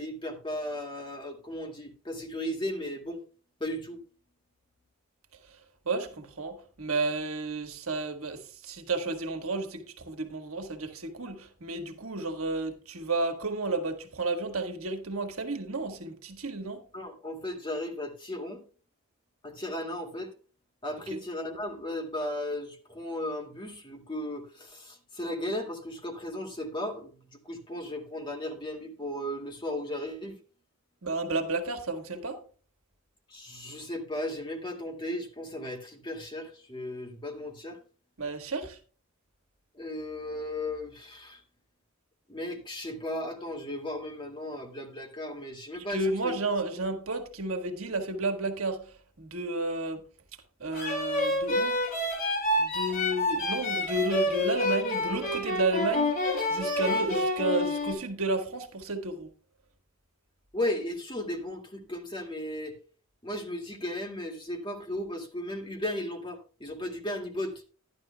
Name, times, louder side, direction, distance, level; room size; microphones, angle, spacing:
voice 1, 0.0-3.2 3.6-4.0 16.9-18.6 19.4-20.3 20.8-30.4 33.3-37.8 39.7-41.4 42.3-46.4 60.5-62.8 63.2-67.5, left 1 dB, 20° left, 2.1 m, -35 dB
voice 2, 5.9-16.8 21.1-21.2 31.0-32.4 38.2-38.8 45.9-48.9 49.2-50.0 50.6-51.8 52.6-56.2 56.5-59.3, right 2 dB, 75° right, 1.6 m, -32 dB
sound 1, 50.7-57.9, left 1 dB, 40° left, 4.4 m, -28 dB
12.5 x 11.0 x 2.2 m
head